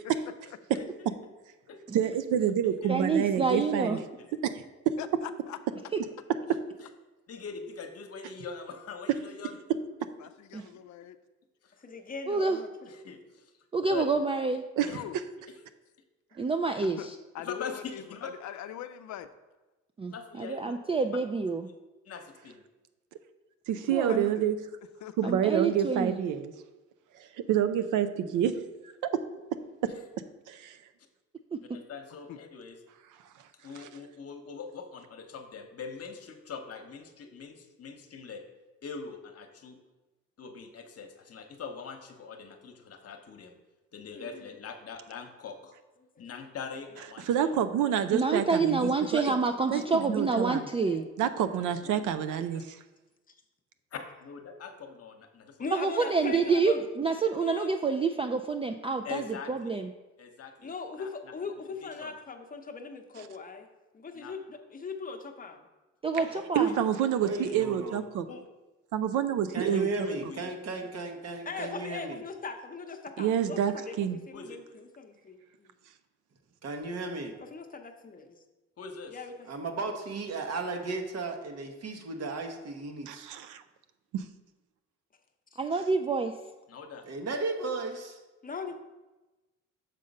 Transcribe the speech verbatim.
There is better they will combine it and get five. Who gave a go married? You know my age. I don't invite. I'm still a baby, yo. sixty years old, who married don't get five years. We don't get five picky. So, anyways, we'll, we'll, we'll work on, on the chop there. But mainstream chop, like mainstream, main, mainstream like Aero and Achu, it will be in excess. I think like if I want one chip or then I told you that I to them, then the rest like that that cock. So that cock will not just strike. Now one tray, how my control will be na one tray. That cock will not strike about at least. No, that cock no. No, go phone them. They they you. Na say una no get for leave and go phone them out. That's the problem. Exactly. No, who who who phone that cock? Phone chop and then we call why? Because you you put a chopper. They go chopper. If I'm phone no go see Aero drop cock. I'm phone no go see Aero. Can can can can can you hear me? Yes, dark skin. Can you hear me? Who is this? I'm about to eat an alligator and a fish with the ice in it. I know the voice. No, that. Hey, not the voice. No.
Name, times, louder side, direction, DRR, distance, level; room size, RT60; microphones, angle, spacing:
voice 1, 0.7-1.1 1.7-1.8 2.8-2.9 4.2-4.4 6.8-6.9 7.3-9.6 11.6-11.7 12.9-13.5 13.9-14.0 14.9-15.0 17.4-18.3 20.1-20.7 22.0-22.6 31.7-32.8 33.6-38.4 38.8-39.8 40.4-43.5 43.9-45.7 46.2-47.5 52.5-52.6 53.9-55.7 59.0-59.7 60.2-61.5 61.8-62.2 64.1-64.3 66.1-66.7 67.4-68.0 68.3-68.4 69.6-70.5 74.3-74.6 78.8-79.2 86.7-87.1, left 5 dB, 50° left, 5 dB, 1.0 m, -43 dB
voice 2, 1.9-4.0 4.4-4.9 14.8-14.9 23.7-24.6 25.2-26.5 27.4-28.5 30.5-30.8 47.3-49.3 49.7-50.6 51.2-52.8 66.6-68.2 68.9-69.9 73.2-74.2 83.1-83.6 84.1-84.2, right 9 dB, 85° right, 11 dB, 0.5 m, -28 dB
voice 3, 2.9-4.0 10.5-10.6 12.3-12.6 13.7-14.6 16.4-17.0 20.0-21.7 23.9-24.3 25.2-26.2 48.1-51.1 55.7-59.2 59.5-59.9 66.0-66.7 85.6-86.3, right 4 dB, 20° right, 5 dB, 0.3 m, -28 dB
voice 4, 5.0-5.6 10.2-11.2 14.8-15.2 16.8-17.1 17.3-19.3 23.9-24.4 25.0-25.3 32.3-32.4, left 11 dB, 70° left, 10 dB, 0.5 m, -41 dB
voice 5, 11.8-12.7 44.1-44.5 46.2-46.3 48.7-48.9 49.7-50.3 50.9-51.1 51.8-52.2 53.3-53.4 55.6-56.8 57.4-57.7 60.6-63.7 63.9-65.6 71.5-73.9 74.3-75.7 77.4-78.4 79.1-79.3 85.5-85.6 88.4-88.7, left 4 dB, 30° left, 5 dB, 0.8 m, -40 dB
voice 6, 67.2-68.0 69.5-72.2 76.6-77.3 79.5-83.3 87.0-88.2, right 3 dB, 55° right, 5 dB, 1.1 m, -35 dB
6.7 x 3.8 x 5.3 m, 1.1 s
cardioid pair, 90°, 30 cm